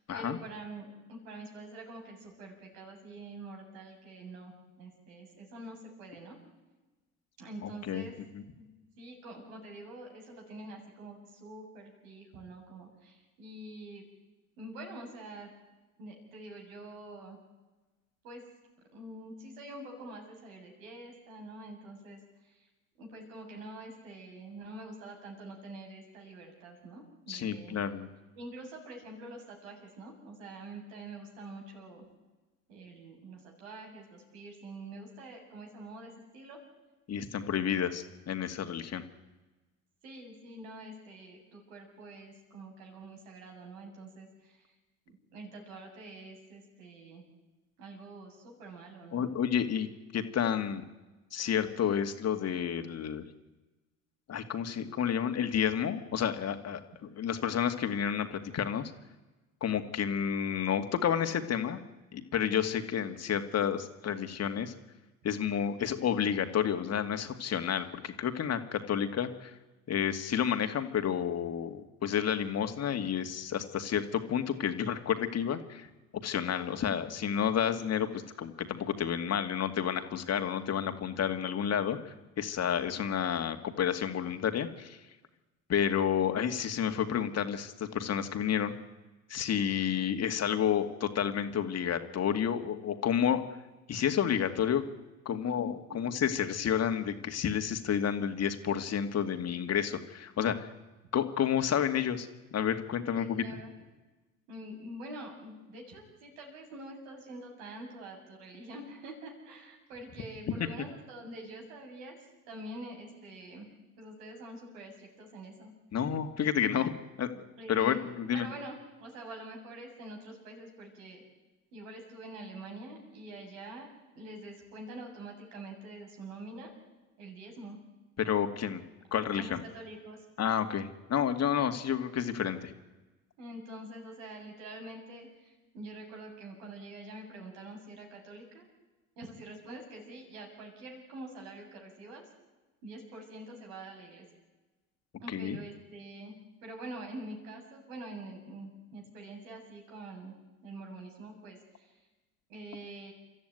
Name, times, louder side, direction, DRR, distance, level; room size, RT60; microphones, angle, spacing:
voice 1, 0.1-6.4 7.4-8.2 8.6-8.7 9.0-14.0 14.6-15.5 16.0-17.4 18.2-18.4 18.9-22.6 23.0-27.8 28.4-32.0 32.7-36.6 40.0-44.6 45.1-47.2 47.8-49.3 95.3-96.1 103.0-103.7 104.5-112.2 112.5-113.7 114.0-115.7 117.3-118.0 118.2-121.2 121.7-123.9 124.2-126.7 127.2-127.8 129.4-130.3 133.4-138.6 139.2-142.2 142.8-144.2 145.2-146.3 146.6-150.3 150.6-152.0 152.5-153.1, right 2 dB, 70° right, 1 dB, 7.3 m, -46 dB
voice 2, 7.6-8.0 8.3-8.4 27.3-28.1 37.1-39.0 49.1-49.9 50.1-50.9 51.3-53.3 54.3-58.9 59.6-61.8 62.1-64.7 65.2-69.5 69.9-75.9 76.1-85.0 85.7-88.7 89.3-93.4 93.9-94.8 95.3-100.7 101.1-103.5 110.5-110.7 115.9-117.3 117.7-118.5 128.2-128.8 129.1-129.6 130.4-132.7 145.3-145.6, left 8 dB, 40° left, 7 dB, 2.3 m, -30 dB
30.0 x 13.5 x 9.4 m, 1.2 s
hypercardioid pair, 75°, 41 cm